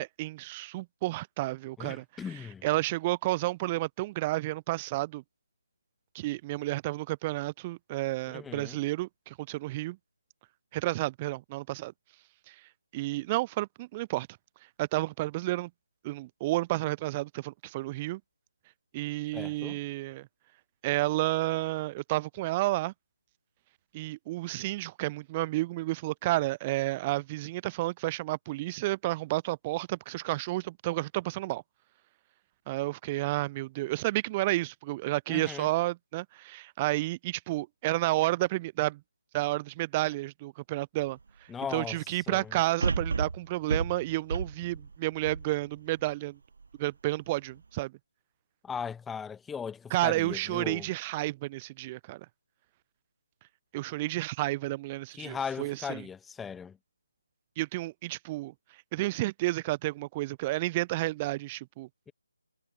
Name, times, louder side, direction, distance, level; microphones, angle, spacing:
voice 1, 0.0-2.0 2.6-5.2 6.1-10.0 10.7-11.9 12.5-12.6 12.9-14.3 14.8-15.7 16.0-18.2 18.9-20.3 20.8-22.9 23.9-31.6 32.7-39.0 39.3-41.2 41.7-46.4 46.8-47.9 49.9-52.3 53.7-56.0 57.6-58.5 58.9-61.9, right 18 dB, 20° right, 0.8 m, -31 dB
voice 2, 1.8-2.6 8.3-8.8 19.3-19.8 35.3-35.7 41.5-42.0 42.3-42.6 48.6-50.9 55.2-56.8, left 6 dB, 5° left, 0.5 m, -38 dB
sound 1, 41.1-41.2 42.8-46.1 46.6-46.7, right 4 dB, 60° right, 0.4 m, -32 dB
figure-of-eight pair, 160°, 0 cm